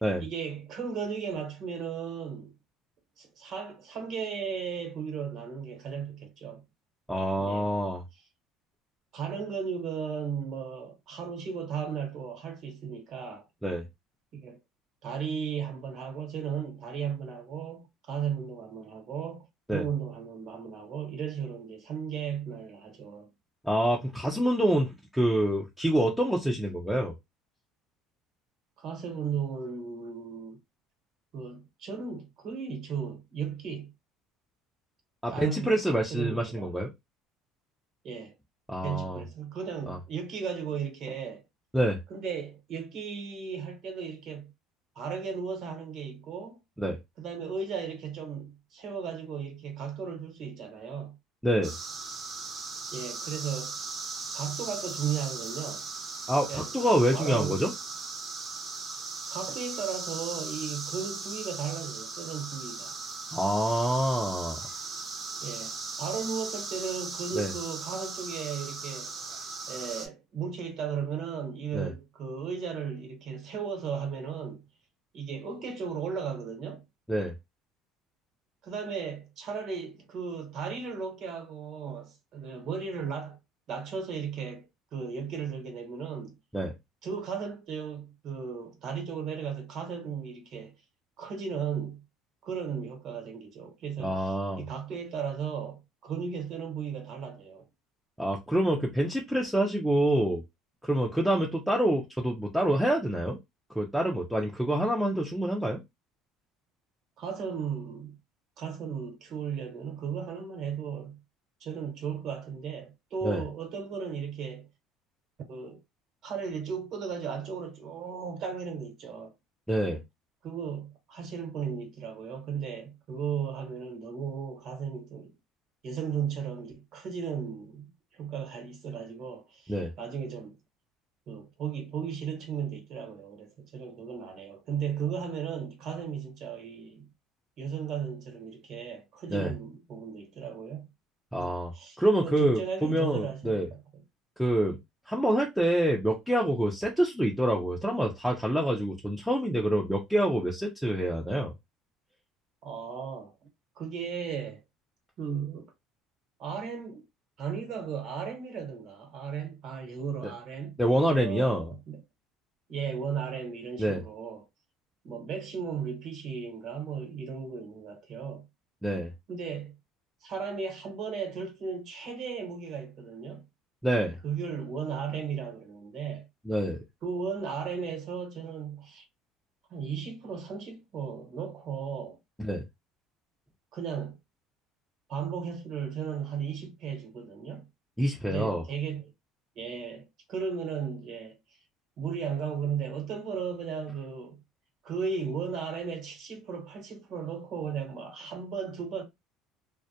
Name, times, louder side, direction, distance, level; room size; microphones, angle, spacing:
voice 1, 0.0-2.5 3.2-6.6 7.4-7.7 9.1-13.5 14.3-14.6 15.0-23.3 28.8-30.6 31.3-33.9 35.3-36.7 38.0-38.3 38.8-41.4 42.1-44.5 44.9-46.6 47.2-51.2 52.9-53.8 54.3-55.8 56.5-56.7 57.1-57.6 59.3-63.0 65.4-69.1 69.7-74.6 75.1-76.8 78.6-83.4 83.7-86.4 87.0-90.7 91.2-92.0 92.4-97.7 107.2-108.2 108.6-111.2 111.6-114.7 115.5-115.8 116.2-119.3 120.4-125.3 125.8-130.6 131.3-137.1 137.6-140.9 141.4-143.6 152.6-153.3 153.8-154.6 155.2-155.7 156.4-157.0 157.4-162.0 162.7-164.5 165.0-168.5 169.3-169.7 170.2-173.5 174.2-176.3 177.0-179.0 179.7-182.2 183.7-184.2 185.1-187.7 188.3-189.1 189.5-191.4 192.0-194.4 194.8-199.0, right 6 dB, 55° right, 1.0 m, -36 dB
voice 2, 7.1-8.0 13.6-13.8 19.7-19.8 23.6-27.1 35.2-36.9 38.7-39.2 39.9-40.0 41.7-42.0 46.8-47.0 51.4-51.8 56.3-57.7 63.3-64.6 67.4-67.5 71.7-71.9 77.1-77.3 86.5-86.7 94.0-94.6 98.2-100.4 100.8-103.4 103.7-105.8 113.2-113.4 119.7-120.0 129.7-129.9 139.3-139.5 141.3-141.7 142.0-143.7 144.4-144.8 145.1-151.5 160.2-160.3 160.8-161.7 163.8-164.0 168.8-169.1 173.8-174.2 176.5-176.8 182.4-182.6 188.0-188.6, right 1 dB, ahead, 0.5 m, -27 dB
sound 1, 51.6-70.1, right 4 dB, 35° right, 0.7 m, -38 dB
2.1 x 2.0 x 2.7 m
supercardioid pair, 95°, 0 cm